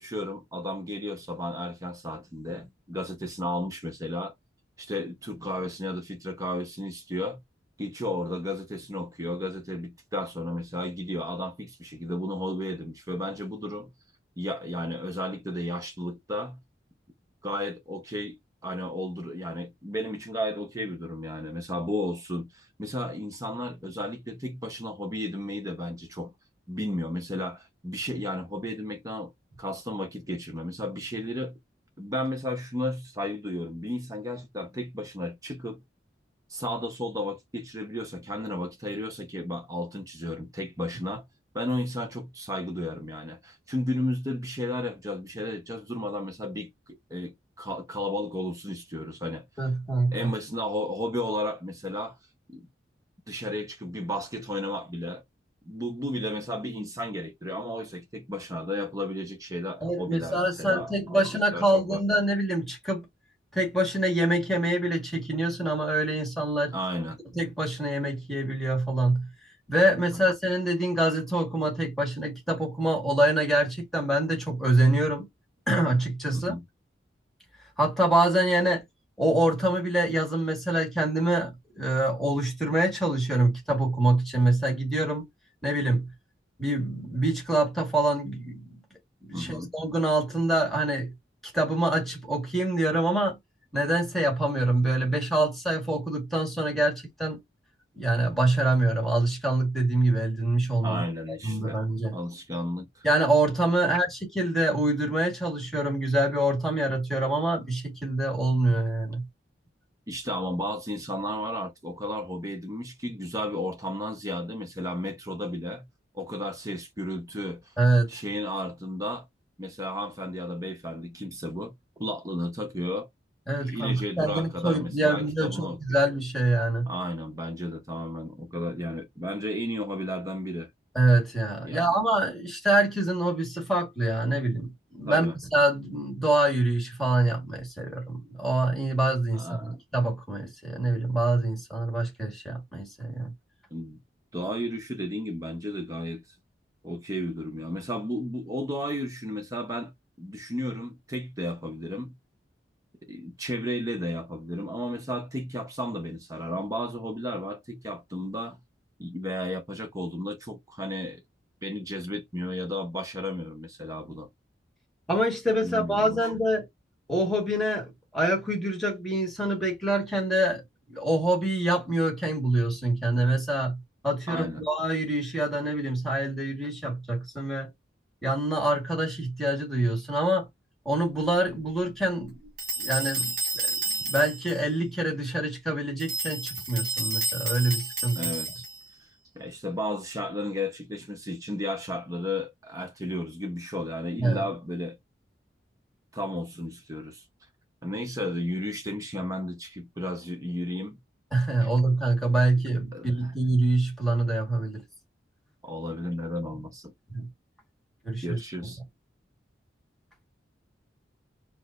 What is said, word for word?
Düşüyorum. Adam geliyor sabahın erken saatinde. Gazetesini almış mesela. İşte Türk kahvesini ya da filtre kahvesini istiyor. Geçiyor orada gazetesini okuyor. Gazete bittikten sonra mesela gidiyor. Adam fix bir şekilde bunu hobi edinmiş. Ve bence bu durum ya, yani özellikle de yaşlılıkta gayet okey, hani oldur yani benim için gayet okey bir durum yani. Mesela bu olsun. Mesela insanlar özellikle tek başına hobi edinmeyi de bence çok bilmiyor. Mesela bir şey, yani hobi edinmekten kastım vakit geçirme. Mesela bir şeyleri, ben mesela şuna saygı duyuyorum. Bir insan gerçekten tek başına çıkıp sağda solda vakit geçirebiliyorsa, kendine vakit ayırıyorsa, ki ben altın çiziyorum, tek başına, ben o insana çok saygı duyarım yani. Çünkü günümüzde bir şeyler yapacağız, bir şeyler edeceğiz. Durmadan mesela bir e, ka- kalabalık olsun istiyoruz. Hani Evet en kanka. basitinden ho- hobi olarak mesela dışarıya çıkıp bir basket oynamak bile, bu, bu bile mesela bir insan gerektiriyor. Ama oysa ki tek başına da yapılabilecek şeyler, Evet, hobiler mesela sen mesela, tek başına aktiviteler çok var. kaldığında ne bileyim çıkıp tek başına yemek yemeye bile çekiniyorsun ama öyle insanlar Aynen. tek başına yemek yiyebiliyor falan. Ve mesela senin dediğin gazete okuma, tek başına kitap okuma olayına gerçekten ben de çok özeniyorum Hı açıkçası. hı. Hatta bazen yani o ortamı bile yazın mesela kendimi e, oluşturmaya çalışıyorum kitap okumak için. Mesela gidiyorum ne bileyim bir beach club'ta falan Hı hı. şezlongun altında hani kitabımı açıp okuyayım diyorum ama nedense yapamıyorum. Böyle beş altı sayfa okuduktan sonra gerçekten yani başaramıyorum. Alışkanlık dediğim gibi edinmiş olmam Aynen lazım işte. bence. Alışkanlık. Yani ortamı her şekilde uydurmaya çalışıyorum. Güzel bir ortam yaratıyorum ama bir şekilde olmuyor yani. İşte ama bazı insanlar var artık o kadar hobi edinmiş ki, güzel bir ortamdan ziyade mesela metroda bile o kadar ses, gürültü Evet. şeyin ardında, mesela hanımefendi ya da beyefendi kimse bu kulaklığını takıyor. Evet kanka. İneceği durağa Kendini kadar mesela soyutlayabilmek kitabını çok okuyor. güzel bir şey yani. Aynen, bence de tamamen o kadar yani, bence en iyi hobilerden biri Evet ya. Ya yani. ama işte herkesin hobisi farklı ya ne bileyim. Ben Tabii. mesela doğa yürüyüşü falan yapmayı seviyorum. O bazı insanlar Ha, kitap okumayı seviyor. Ne bileyim bazı insanlar başka bir şey yapmayı seviyor. doğa yürüyüşü dediğin gibi bence de gayet okey bir durum ya. Mesela bu, bu o doğa yürüyüşünü mesela ben düşünüyorum, tek de yapabilirim. e, Çevreyle de yapabilirim. Ama mesela tek yapsam da beni sarar. Ama bazı hobiler var, tek yaptığımda veya yapacak olduğumda çok hani beni cezbetmiyor ya da başaramıyorum mesela bunu. Ama işte mesela Bunun gibi bazen düşün. de o hobine ayak uyduracak bir insanı beklerken de o hobiyi yapmıyorken buluyorsun kendine. Mesela atıyorum Aynen. doğa yürüyüşü ya da ne bileyim sahilde yürüyüş yapacaksın ve yanına arkadaş ihtiyacı duyuyorsun ama onu bular bulurken yani belki elli kere dışarı çıkabilecekken çıkmıyorsun mesela. Öyle bir sıkıntı. Evet. Ya işte bazı şartların gerçekleşmesi için diğer şartları erteliyoruz gibi bir şey oluyor. Yani Evet. illa böyle tam olsun istiyoruz. Neyse, hadi yürüyüş demişken ben de çıkıp biraz y- yürüyeyim. Olur kanka belki birlikte yürüyüş planı da yapabiliriz. Olabilir, neden olmasın. Görüşürüz. Görüşürüz.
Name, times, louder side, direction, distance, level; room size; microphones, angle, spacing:
voice 1, 0.0-4.3 4.8-7.4 7.8-13.9 14.4-16.6 17.4-18.4 18.6-26.3 26.7-29.3 29.6-31.5 32.0-35.8 36.5-41.2 41.5-46.7 47.1-49.7 50.1-52.2 52.5-52.7 53.3-55.2 55.6-61.2 61.5-62.0 66.7-67.2 70.1-70.2 76.3-76.6 89.3-89.7 100.8-101.8 102.1-103.1 103.8-103.9 110.1-115.8 116.1-117.7 118.1-119.3 119.6-121.7 122.0-123.1 123.6-126.0 126.8-130.7 131.6-132.0 135.1-135.3 139.3-139.8 143.7-144.0 144.3-146.2 146.8-149.9 150.2-152.1 153.1-158.6 159.0-161.2 161.6-164.3 165.6-166.2 174.3-174.6 188.1-188.6 189.3-195.0 196.1-197.2 197.8-201.0 201.6-201.7 202.9-203.3 205.6-206.9 208.2-208.8, left 1 dB, 20° right, 0.8 m, -33 dB
voice 2, 49.6-50.3 59.8-63.1 63.5-66.7 67.3-69.3 69.7-75.3 75.7-76.5 77.8-78.8 79.2-85.3 85.6-86.1 86.6-88.8 89.2-91.1 91.5-93.4 93.7-97.4 98.0-101.0 101.4-102.2 103.0-109.3 117.8-118.2 123.5-126.9 130.9-143.3 165.1-166.7 167.1-170.6 170.9-177.7 178.2-180.5 180.8-182.5 182.8-188.2 194.2-194.4 201.3-204.8 207.1-207.3 208.0-208.4, right 1 dB, ahead, 1.3 m, -25 dB
sound 1, 182.6-184.5 186.0-188.9, right 2 dB, 45° right, 1.7 m, -30 dB
4.7 x 2.0 x 2.4 m
head